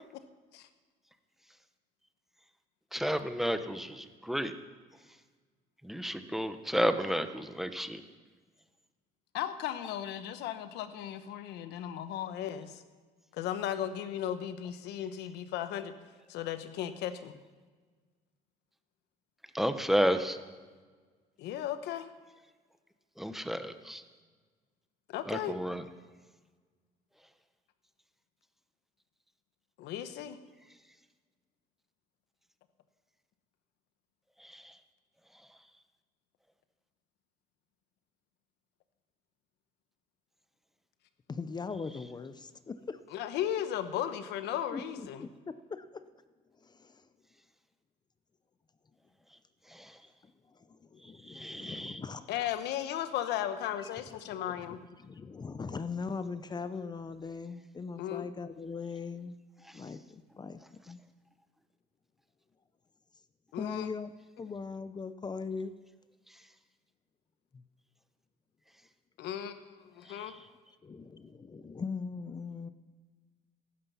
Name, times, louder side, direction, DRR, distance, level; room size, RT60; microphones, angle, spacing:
voice 1, 2.9-4.5 5.8-8.0 19.5-20.4 23.2-24.0 25.2-25.9 34.4-34.8 35.3-35.4 49.7-50.0 51.0-52.0 59.6-59.8 66.3-66.5 70.0-70.5, equal, ahead, 9 dB, 0.9 m, -32 dB
voice 2, 9.3-12.8 13.3-15.9 16.3-17.3 21.4-22.1 25.1-25.5 29.8-30.4 43.1-45.2 52.3-54.8 58.0-58.3 63.5-63.9 69.2-70.3, left 11 dB, 85° left, 10 dB, 1.1 m, -36 dB
voice 3, 41.3-43.0 44.7-46.1 46.5-47.1 50.2-52.3 53.8-59.3 59.7-61.0 63.6-65.7 67.5-67.6 70.8-72.7, left 5 dB, 25° left, 12 dB, 0.6 m, -40 dB
15.0 x 12.0 x 5.7 m, 1.4 s
cardioid pair, 110°, 17 cm